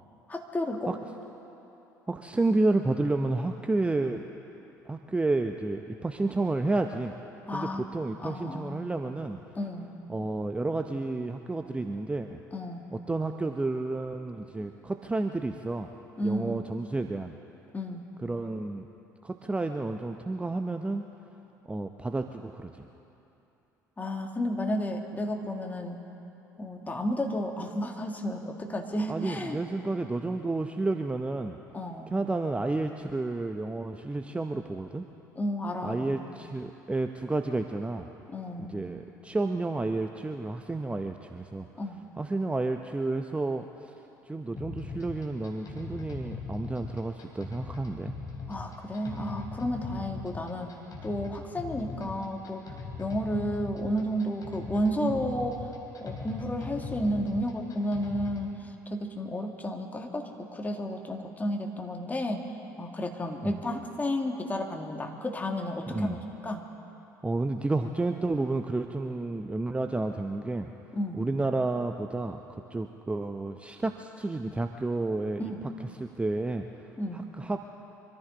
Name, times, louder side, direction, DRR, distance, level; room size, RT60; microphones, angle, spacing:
voice 1, 0.3-1.0 7.5-7.8 8.2-8.9 9.6-9.9 12.5-12.9 16.2-16.6 17.7-18.1 24.0-26.0 26.6-29.6 31.7-32.1 35.4-36.2 38.3-38.8 41.8-42.0 48.5-50.7 51.0-52.6 53.0-55.7 56.0-62.5 62.8-66.7 70.9-71.2 75.4-75.7 77.0-77.3, equal, 20° left, 3 dB, 1.9 m, -32 dB
voice 2, 2.1-4.2 4.9-7.1 7.5-9.4 10.1-12.4 12.9-15.9 16.2-17.3 18.2-18.9 19.2-21.1 21.7-22.9 29.1-31.6 32.1-35.0 35.8-38.1 38.6-41.7 42.2-43.9 44.3-48.2 63.4-63.6 65.9-66.2 67.2-70.7 71.1-75.5 76.0-76.6 77.1-77.6, right 2 dB, 15° right, 6 dB, 0.7 m, -31 dB
sound 1, 44.6-58.5, left 4 dB, 40° left, 3.1 m, -40 dB
24.5 x 14.5 x 3.9 m, 2.9 s
figure-of-eight pair, 60°, 9 cm